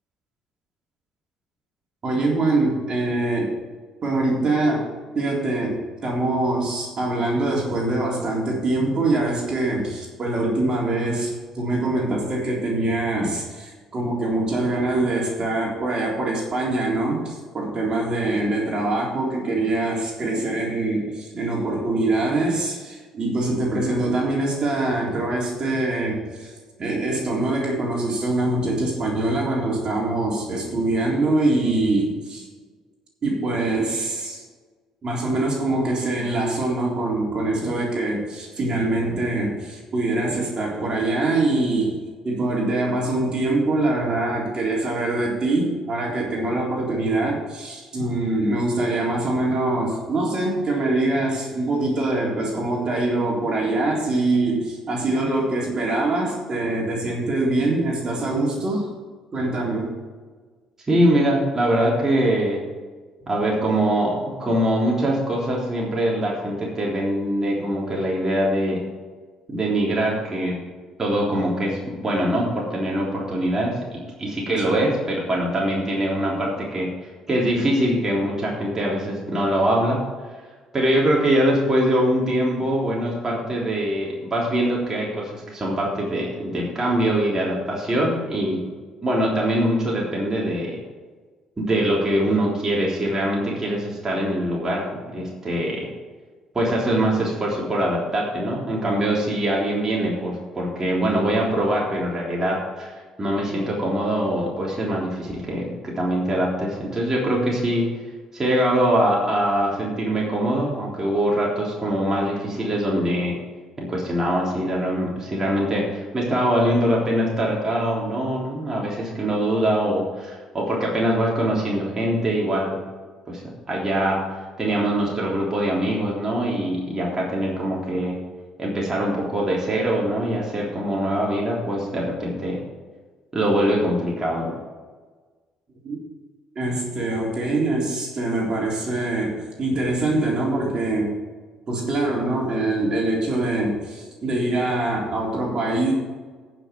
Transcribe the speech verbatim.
Oye, Juan, eh, pues ahorita, fíjate, estamos hablando después de bastante tiempo. Ya ves que, pues la última vez tú me comentaste que tenías como que muchas ganas de estar por allá por España, ¿no? Por temas de, de trabajo, que querías crecer en, en oportunidades. Y pues se te presentó también esta, creo, este eh, esto, ¿no? De que conociste a una muchacha española cuando estábamos estudiando y, y pues más o menos como que se enlazó, ¿no? Con, con esto de que finalmente pudieras estar por allá y, y pues ahorita ya pasó un tiempo, la verdad quería saber de ti, ahora que tengo la oportunidad. Mm, me gustaría más o menos, no sé, que me digas un poquito de pues cómo te ha ido por allá, si ha sido lo que esperabas, te, te sientes bien, estás a gusto, cuéntame. Sí, mira, la verdad que, a ver, como, como muchas cosas, siempre la gente te vende como que la idea de, de emigrar, que todo como que es bueno, ¿no? Por tener oportunidades, y, y sí que lo es, pero bueno, también tiene una parte que, que es difícil, que mucha gente a veces no lo habla. Pero yo creo que ya después de un tiempo, bueno, es parte de, vas viendo que hay cosas que son parte de, del cambio y de adaptación, y bueno, también mucho depende de de lo que uno quiere. Si realmente quieres estar en el lugar, este, pues haces más esfuerzo por adaptarte, ¿no? En cambio, si alguien viene, pues porque, bueno, voy a probar, pero en realidad no me siento cómodo, pues es más difícil que, que también te adaptes. Entonces yo creo que sí, sí he llegado a, a sentirme cómodo, aunque hubo ratos como más difíciles donde me cuestionaba si, de real- si realmente me estaba valiendo la pena estar acá o no, ¿no? A veces que uno duda, o o porque apenas vas conociendo gente, igual, pues allá teníamos nuestro grupo de amigos, ¿no? Y, y acá tener como que empezar un poco de cero, ¿no? Y hacer como nueva vida, pues de repente lo vuelve complicado, ¿no? Este, ok, este, me parece interesante, ¿no? Porque, pues claro, ¿no? El, el hecho de, de ir a, a otro país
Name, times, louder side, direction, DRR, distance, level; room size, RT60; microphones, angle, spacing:
voice 1, 2.0-3.5 4.0-4.9 5.1-26.5 26.8-32.4 33.2-34.4 35.0-42.0 42.2-58.9 59.3-59.9 74.6-74.8 135.8-136.0 136.6-141.1 141.7-145.9, right 2 dB, 40° right, -2 dB, 3.7 m, -24 dB
voice 2, 60.9-62.6 63.3-68.8 69.5-70.6 71.0-76.9 77.3-80.0 80.7-88.6 89.0-90.8 91.6-94.9 95.1-95.9 96.5-107.9 108.3-113.3 113.8-122.8 123.3-123.4 123.7-128.2 128.6-132.6 133.3-134.5, right 1 dB, 25° right, -4 dB, 3.4 m, -23 dB
18.0 x 6.1 x 4.6 m, 1.4 s
figure-of-eight pair, 50°, 2 cm